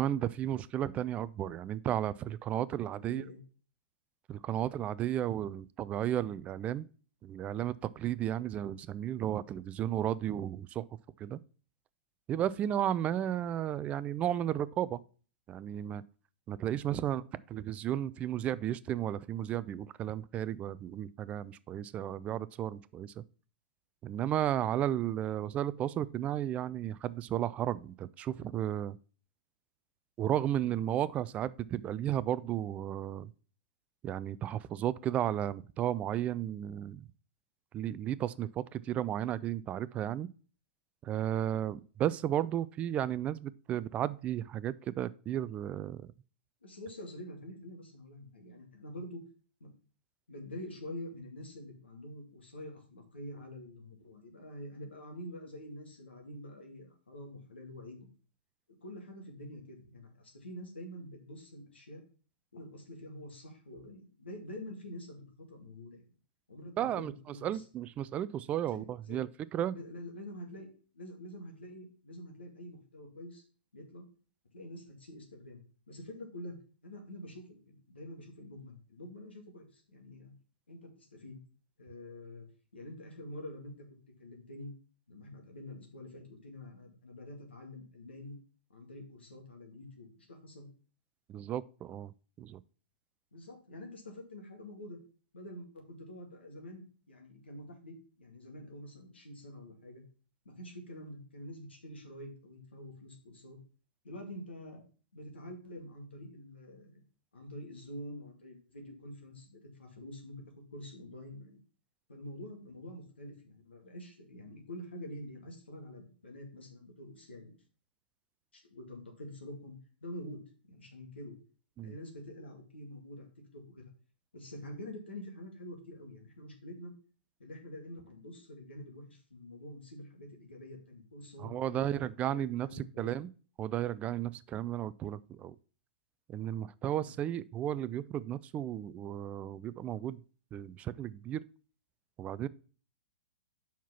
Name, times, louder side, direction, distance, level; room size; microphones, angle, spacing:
voice 1, 0.0-3.2 4.3-6.9 7.2-10.9 11.2-11.4 12.3-15.0 15.5-16.0 16.5-17.2 17.5-23.2 24.0-29.0 30.2-33.3 34.0-37.1 37.7-40.3 41.0-46.1 66.8-67.1 67.4-69.8 91.3-92.1 92.4-92.6 121.8-121.9 131.4-133.3 133.6-135.6 136.3-140.2 140.5-141.4 142.2-142.5, right 11 dB, 25° right, 0.3 m, -34 dB
voice 2, 3.0-3.4 13.0-13.1 16.9-17.2 46.6-49.2 49.6-49.7 50.3-58.1 58.8-62.0 62.5-66.0 66.5-67.6 68.7-69.2 69.7-70.7 70.9-73.4 73.7-74.1 74.5-75.6 75.9-76.5 76.8-80.3 80.7-81.4 81.8-82.5 82.7-83.7 84.2-84.7 85.1-88.3 88.7-90.7 93.3-95.0 95.3-100.0 100.5-103.6 104.0-104.8 105.1-107.0 107.3-110.4 110.7-111.6 112.1-117.5 118.5-119.7 120.0-120.4 120.7-121.3 121.8-123.3 123.5-123.9 124.3-126.9 127.4-133.1 136.9-137.1, left 1 dB, 85° left, 2.1 m, -47 dB
5.8 x 4.6 x 5.7 m
hypercardioid pair, 110°, 6 cm